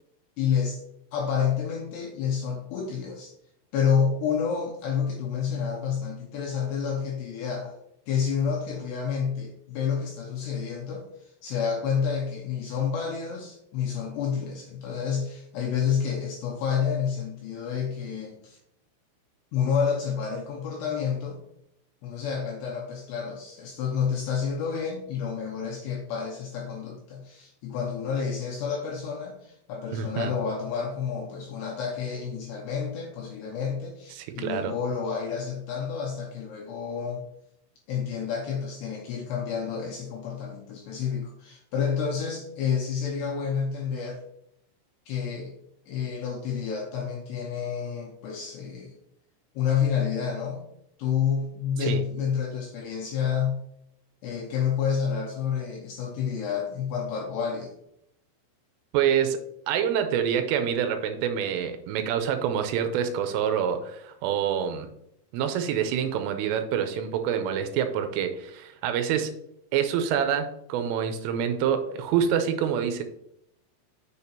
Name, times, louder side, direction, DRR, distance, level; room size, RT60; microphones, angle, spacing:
voice 1, 0.4-0.8 1.1-3.3 3.7-7.8 8.1-18.6 19.5-21.4 22.0-37.3 37.9-44.2 45.1-45.5 45.9-49.0 49.6-50.6 51.0-53.6 54.2-57.7, left 7 dB, 80° left, 1 dB, 2.5 m, -29 dB
voice 2, 29.9-30.3 34.2-34.7 51.8-52.0 58.9-59.4 59.7-64.9 65.3-69.3 69.7-73.0, right 8 dB, 80° right, 7 dB, 3.2 m, -26 dB
8.6 x 6.5 x 2.8 m, 0.75 s
omnidirectional pair, 5.9 m